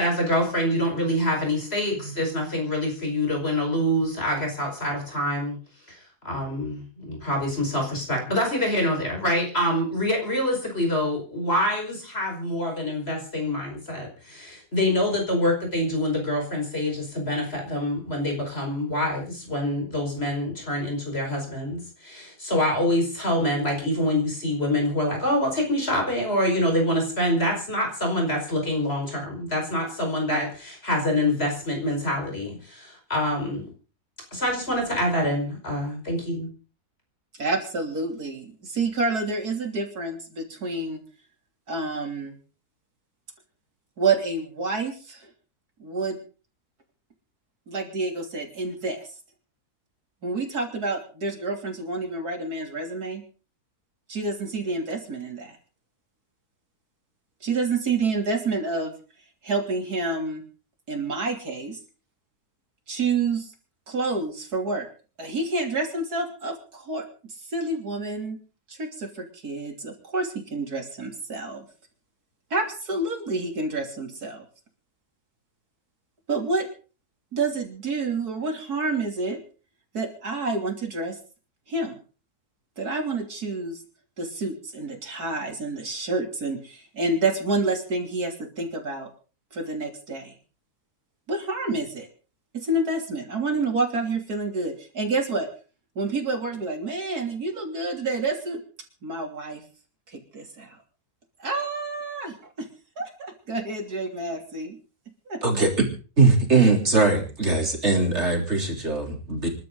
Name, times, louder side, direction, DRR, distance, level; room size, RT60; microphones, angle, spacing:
voice 1, 0.0-5.6 5.9-6.0 6.2-33.7 34.3-36.5, left 1 dB, 40° left, 1 dB, 5.5 m, -26 dB
voice 2, 0.7-1.1 2.0-2.1 30.3-30.4 37.4-41.0 41.7-42.3 44.0-45.3 45.8-46.2 47.7-49.0 50.2-53.2 54.1-55.5 57.4-58.9 59.4-60.4 60.9-61.8 62.9-63.5 63.9-64.9 65.2-67.1 67.5-68.4 68.7-71.7 72.5-74.4 76.3-76.7 77.3-79.4 79.9-81.2 81.7-82.0 82.8-83.8 84.2-89.1 89.5-90.4 91.3-92.1 92.5-95.5 96.0-98.6 99.0-99.6 100.1-100.8 101.4-102.7 103.0-104.8 105.3-105.4 106.6-106.7, right 3 dB, 75° right, 3 dB, 3.7 m, -28 dB
voice 3, 105.4-105.7 106.2-109.5, right 3 dB, 45° right, 2 dB, 3.8 m, -21 dB
27.5 x 12.0 x 3.9 m, 0.37 s
omnidirectional pair, 1.6 m